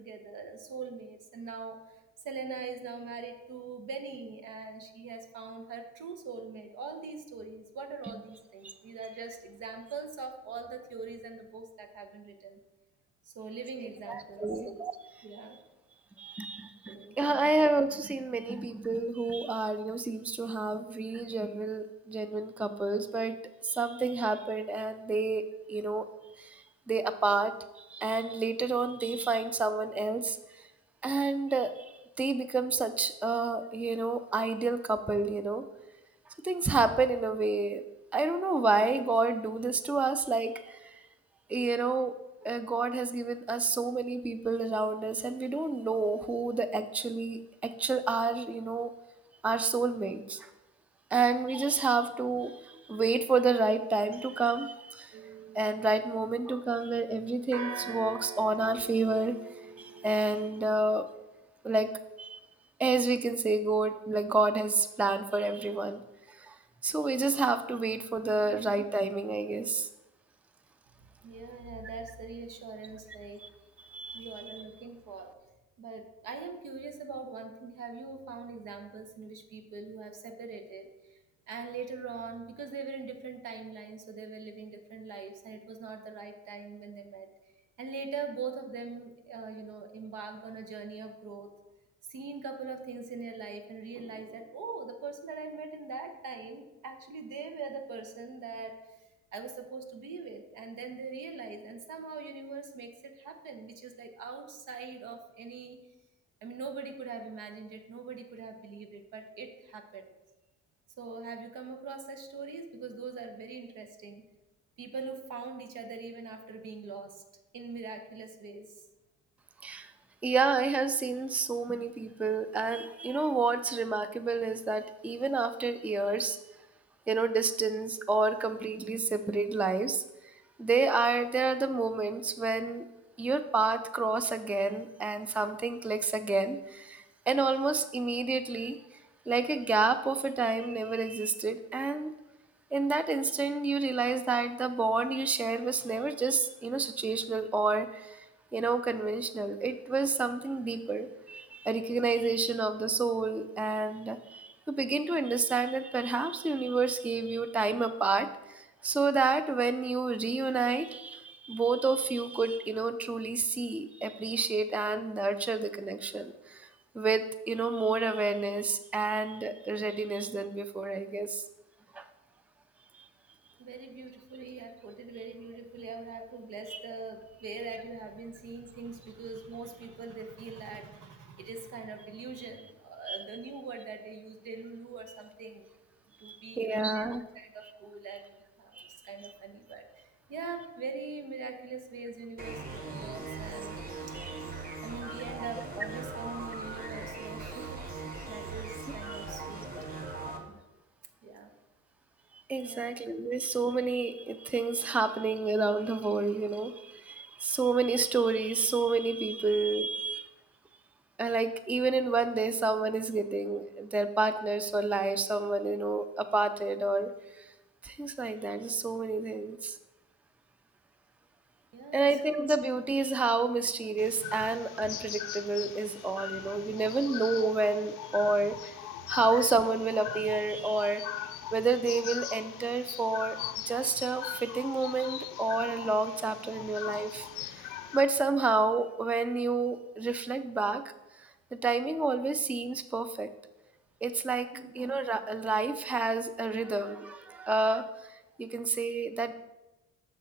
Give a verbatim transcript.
together as soulmates. And now Selena is now married to Benny and she has found her true soulmate. All these stories, what are all these things? These are just examples of all the theories and the books that have been written. So, living examples. Yeah. Yeah, I have also seen many people who are, you know, seems to have really genuine, genuine couples, but something happened and they, you know, they apart, and later on they find someone else, and uh, they become such a, you know, ideal couple, you know. So things happen in a way. I don't know why God do this to us. Like, you know, uh, God has given us so many people around us and we don't know who the actually actual are, you know, our soulmates, and we just have to wait for the right time to come and right moment to come where everything works on our favor. And uh, like, as we can say, god like God has planned for everyone, so we just have to wait for the right timing, I guess. Yeah, yeah, that's the reassurance like we all are looking for. But I am curious about one thing. Have you found examples in which people who have separated and later on, because they were in different timelines, so they were living different lives, and it was not the right time when they met, and later both of them, uh, you know, embarked on a journey of growth, seen couple of things in their life, and realized that oh, the person that I met in that time, actually they were the person that I was supposed to be with. And then they realize, and somehow universe makes it happen, which is like outside of any, I mean, nobody could have imagined it, nobody could have believed it, but it happened. So have you come across such stories? Because those are very interesting. People who found each other even after being lost in miraculous ways. Yeah, I have seen so many people, and you know what's remarkable is that even after years, you know, distance or completely separate lives, they are there are the moments when your path cross again and something clicks again, and almost immediately, like a gap of a time never existed, and in that instant you realize that the bond you shared was never just, you know, situational or, you know, conventional. It was something deeper, a recognition of the soul, and you begin to understand that perhaps the universe gave you time apart so that when you reunite, both of you could, you know, truly see, appreciate, and nurture the connection with, you know, more awareness and readiness than before, I guess. Very beautifully, you have put it very beautifully. I would have to bless the way that you have been seeing things, because most people they feel that it is kind of delusion. Uh, the new word that they use, delulu or something, to be Yeah. kind of cool, and uh, it's kind of funny. But yeah, very miraculous ways universe works, and I mean we end up always finding in universe. So that is kind of sweet, and yeah, yeah. Exactly. There's so many things happening around the world, you know. So many stories, so many people. And like even in one day, someone is getting their partners for life, someone, you know, aparted or things like that. There's so many things. And Yeah, I think so the beauty is how mysterious and unpredictable is all, you know. You never know when or how someone will appear, or whether they will enter for just a fitting moment or a long chapter in your life. But somehow, when you reflect back, the timing always seems perfect. It's like, you know, ri- life has a rhythm. Uh, you can say that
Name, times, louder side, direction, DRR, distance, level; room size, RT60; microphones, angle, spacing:
voice 1, 0.0-12.6 13.2-14.6 15.2-15.6 16.9-17.2 68.4-68.7 71.2-73.4 74.1-75.3 75.8-81.2 81.5-87.3 87.8-91.5 92.1-98.9 99.3-105.8 106.4-110.1 111.0-114.3 114.8-117.2 117.5-118.8 173.6-185.7 186.2-193.8 194.8-199.9 200.2-200.6 201.2-201.5 202.6-202.9 221.7-222.1 244.5-244.9, right 5 dB, 85° right, 6 dB, 0.9 m, -42 dB
voice 2, 14.1-14.9 16.2-23.4 23.6-26.1 26.4-30.4 31.0-35.6 36.4-37.8 38.1-41.0 41.5-42.1 42.4-48.9 49.4-50.5 51.1-55.2 55.5-59.4 59.8-61.1 61.6-62.4 62.8-66.0 66.3-66.6 66.8-69.9 73.4-73.5 73.8-74.6 119.6-119.9 120.2-126.4 127.1-130.0 130.6-132.8 133.2-138.8 139.3-142.1 142.7-148.3 148.5-166.7 166.9-171.4 171.9-172.1 172.9-173.0 176.7-176.8 183.1-183.2 186.2-187.2 188.8-189.0 194.1-194.3 202.3-210.3 211.2-217.5 217.8-219.8 221.9-228.7 229.1-233.4 233.7-240.8 241.2-243.3 244.0-244.5 244.7-249.3, right 3 dB, 5° right, 11 dB, 0.3 m, -30 dB
funeral bells, 55.1-56.3 57.5-60.1, right 5 dB, 50° right, 0.6 m, -43 dB
sound 1, 192.4-200.4, right 3 dB, 30° right, 1.5 m, -40 dB
sound 2, 224.0-238.0, left 13 dB, 85° left, 0.5 m, -40 dB
6.5 x 3.7 x 5.7 m, 1.0 s
cardioid pair, 90°, 30 cm